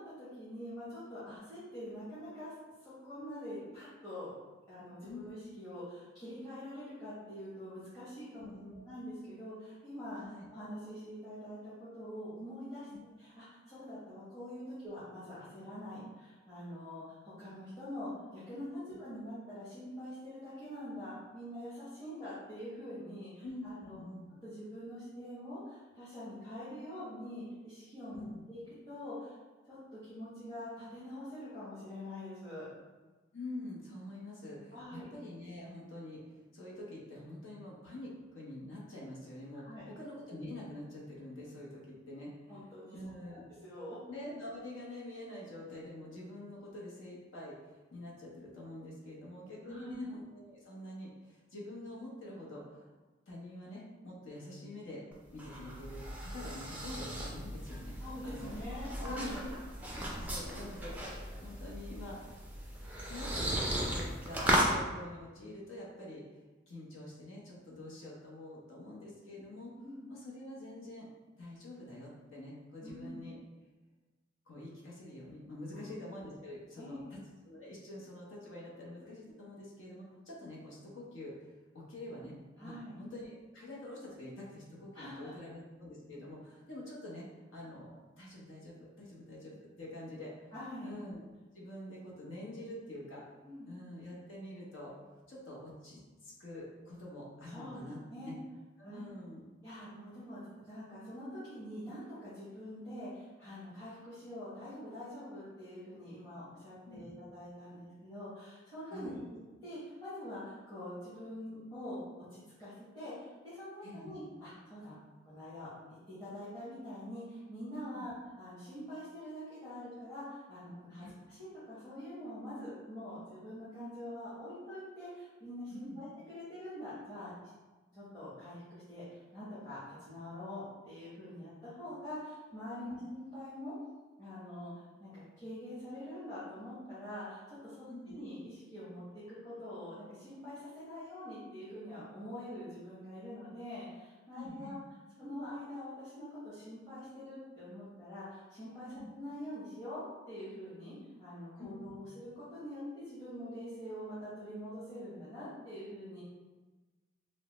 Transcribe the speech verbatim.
った時に、まあ、ちょっと焦って、なかなかそこまでパッとあの自分の意識を切り替えられるかっていうと難しいかもしれないんですけど、今はい。お話ししていただいたことを思い出して、あ、そうだったわ、こういう時はまず焦らない。あの、他の人の逆の立場になったら心配してるだけなんだ、みんな優しいんだっていう風に、うん、あの、ちょうん。っと自分の視点を他者に変えるように意識を持っうん。ていくと、ちょっと気持ちが立て直せるかもしれないです。うん、そう思います。やっはい。ぱりね、ほんとにそういう時ってほんとにもうパニックになっちゃいますよね。もうはい。他のこと見えなくなっちゃってるんで、そういう時ってね。ほんとにうそうなんですよ。ん。ね、周りがね、見えない状態でもう自分のことで精一杯になっちゃってると思うんですけれども、逆にね、ほんとにそんなに自分が思ってるほど、他人はね、もっと優しい目で見てくれてる方がね、ほとんどだと思うんですよね。そうですあのね。うん。そう、なので、ほんとに、ま、もしね、そういった状況に陥るとやっぱり緊張してね、ちょっとどうしようと思うと思うんですけれども、うん。ま、それは全然大丈夫だよってね、ご自分にこう言い聞かせるように、ま、難しいと思うんですけど、その、たつそのね、一瞬その立場になったら難しいと思うんですけれども、ちょっとね、こう一呼吸置ければね、もうはい。ほんとに体が下ろした時が痛くて一呼吸なんて置いてられないと思うんですけれども、でもちょっとね、あの、大丈夫大丈夫、大丈夫大丈夫っていう感じで、はい。うん、自分でこと念じるっていうか、うん。うん、やってみると、ちょっと落ち着くこともあるのかそうでなってね。すね。うん。うん。いや、もうでも、ずなんかその時になんとか自分であの回復しよう、大丈夫大丈夫っていう風に今おっしゃっうん。ていただいたんですけど、そういう風にはい。言って、まずはこう自分を落ち着かせて、で、そのええ。後に、あ、そうだ、こないだ言っていただいたみたいに、みんなうん。はあの心配してるだけであるから、あの恥ずはい。かしいとかそういうのをまずもう自分の感情は置いといて、みんな心うん。配してくれてるんだ、じゃあ、しちょっと回復してなんとか立ち直ろうっていう風にやった方が、周りのうん。心配もあの、なんか軽減されるんだと思ったら、ちょっとそっうん。ちに意識を持っていくことをなんか心配させないようにっていう風には思える自分がいるので、周りがええええ。その間私のこと心配してるって思ったら、心配さうん。せないようにしようっていう風にあの行うん。動をすることによって、自分の冷静をまた取り戻せるんだなっていう風に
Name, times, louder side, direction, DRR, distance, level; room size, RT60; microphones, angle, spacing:
voice 1, 0.0-4.3 4.7-8.5 8.8-10.2 10.5-12.9 13.2-24.0 24.4-28.6 28.9-29.3 29.7-32.7 34.7-35.1 39.6-39.9 42.5-43.0 43.3-44.0 49.6-50.0 58.0-59.4 69.7-70.1 72.8-73.2 75.7-75.9 76.8-77.2 82.6-83.0 84.9-85.3 90.5-90.9 93.4-93.7 97.4-98.3 98.8-99.1 99.6-114.9 115.2-127.3 127.9-133.7 134.2-144.8 145.2-156.2, left 1 dB, 15° left, -13 dB, 0.9 m, -45 dB
voice 2, 8.4-8.8 10.2-10.5 12.9-13.0 18.9-19.0 23.4-24.3 28.1-28.5 33.3-36.2 36.5-42.3 42.9-43.4 44.1-47.6 47.9-52.9 53.3-55.0 55.3-58.0 58.2-58.6 59.0-59.5 60.2-62.3 63.1-66.2 66.7-69.7 70.1-71.1 71.4-73.4 74.5-77.2 77.4-81.3 81.7-82.4 82.6-87.2 87.5-90.3 90.8-91.2 91.5-93.2 93.7-94.9 95.3-98.0 98.2-98.3 98.8-99.4 106.8-107.1 108.9-109.1 113.8-114.2 117.9-118.1 121.0-121.1 125.7-126.0 132.8-133.1 137.9-138.1 144.3-144.8 148.9-149.1 151.6-151.9, left 1 dB, 80° left, -4 dB, 0.7 m, -46 dB
sound 1, 55.1-64.7, right 1 dB, 10° right, 0.3 m, -36 dB
3.1 x 2.0 x 2.9 m, 1.2 s
head